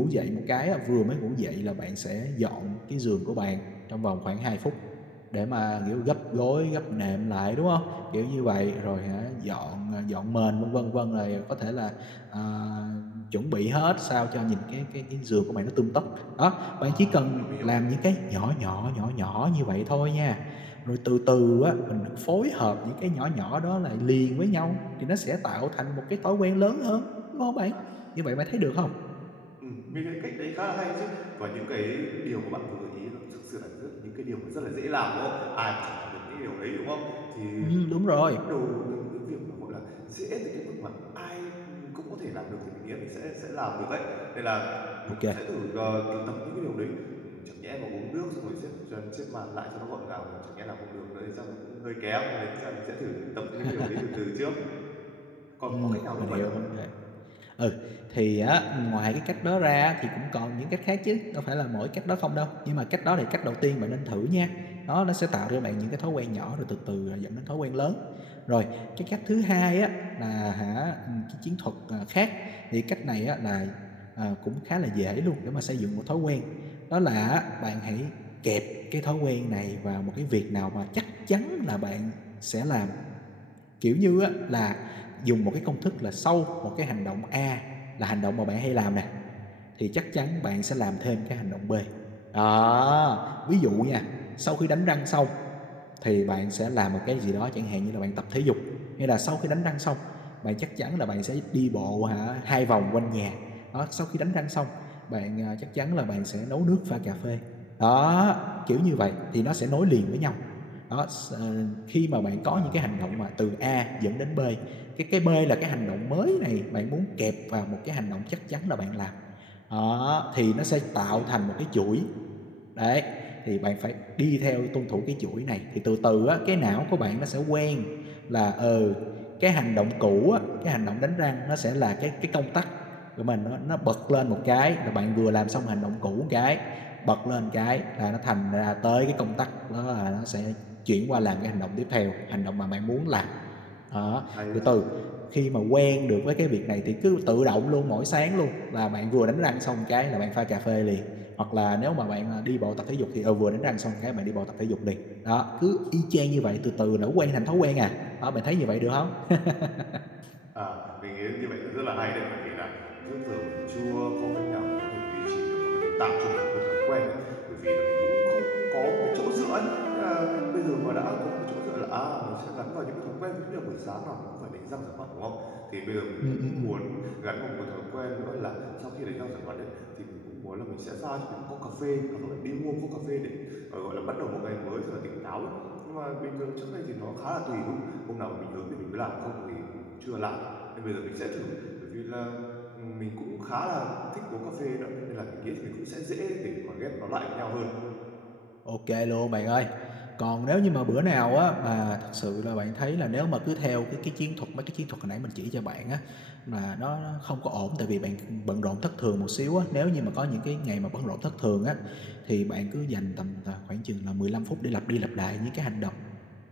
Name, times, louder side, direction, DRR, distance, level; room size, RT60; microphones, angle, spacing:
voice 1, 0.0-3.6 3.9-4.7 5.3-7.9 8.1-27.1 27.3-27.7 28.2-28.9 29.9-30.0 37.6-38.4 45.2-45.4 53.6-54.0 55.7-56.9 57.4-64.5 64.9-73.8 74.2-76.4 76.9-78.1 78.4-78.6 78.9-82.1 82.4-82.9 83.8-87.6 88.0-89.1 89.8-91.9 92.3-94.0 94.4-95.3 96.0-98.6 99.0-100.0 100.4-104.7 105.1-107.4 107.8-110.4 110.9-119.1 119.4-122.1 122.8-129.0 129.4-132.7 133.2-140.5 140.9-143.3 143.9-144.8 145.3-151.0 151.4-155.0 155.2-157.9 158.2-159.7 176.2-176.7 198.7-199.7 200.2-215.9, left 1 dB, 30° left, 9 dB, 0.9 m, -27 dB
voice 2, 16.8-17.1 17.4-17.7 27.7-27.8 29.6-37.7 38.1-40.9 41.1-44.7 45.0-46.9 47.2-54.5 55.6-56.5 112.5-112.7 113.0-113.2 119.9-120.1 121.1-121.2 144.0-144.7 160.5-162.7 163.0-185.5 185.8-190.4 190.8-191.5 191.8-192.4 192.7-197.7, equal, 15° right, -3 dB, 4.1 m, -34 dB
sound 1, 163.0-167.1 167.6-171.9, right 2 dB, 40° right, 0.5 m, -29 dB
29.0 x 28.5 x 6.5 m, 2.7 s
head